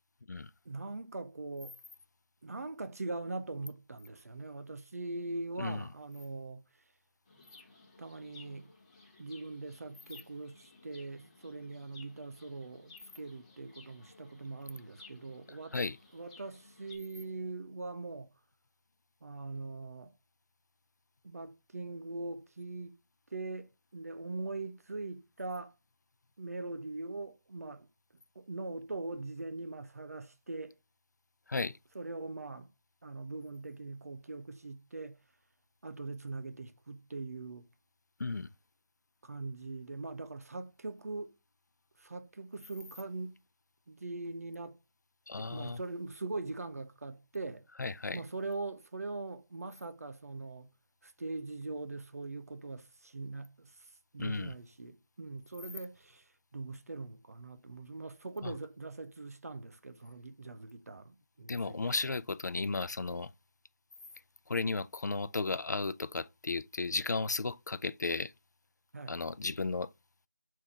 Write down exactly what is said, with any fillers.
うん。なんかこう、なんか違うなと思ったんですよね。私うん。はあのたまに自分で作曲をしてそれにあのギターソロをつけるっていうこともしたこともあるんですけど、わはい。私はもうあのバッキングを聞いてで思いついたメロディーを、まあ、の音を事前にまあ探してはい。それをまああの部分的にこう記憶して後でつなげて弾くっていううん。感じで、まあだから作曲作曲する感じになって、まあ、あそれすごい時間がかかって、あ、はいはまあ、い。それをそれをまさかそのステージ上でそういうことはしなできなうん。いし、うん、それでどうしてるのかなと、もうまあ、そこであ、挫折したんですけど、そのジャズギターにでも面ついては。白いことに今はその、これにはこの音が合うとかって言って時間をすごくかけて、はい。あの、自分の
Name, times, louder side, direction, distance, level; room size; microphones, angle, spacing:
voice 1, 0.6-1.8 2.4-6.6 8.0-8.7 9.2-15.8 16.1-18.3 19.2-20.1 21.2-23.0 23.3-25.7 26.4-27.9 28.3-30.8 31.9-32.7 33.0-35.2 35.8-37.7 39.2-41.3 42.0-43.4 43.9-44.8 45.4-47.7 48.1-50.7 51.0-53.8 54.1-62.0 68.9-69.2, right 3 dB, 60° right, 0.7 m, -41 dB
Chirp tweet, 7.3-17.0, left 3 dB, 25° left, 1.0 m, -58 dB
voice 2, 45.3-45.8 47.8-48.2 54.2-54.5 58.4-58.5 61.5-63.3 64.5-68.3 69.1-69.9, left 3 dB, 85° left, 0.4 m, -34 dB
5.5 x 2.6 x 3.6 m
figure-of-eight pair, 170°, 9 cm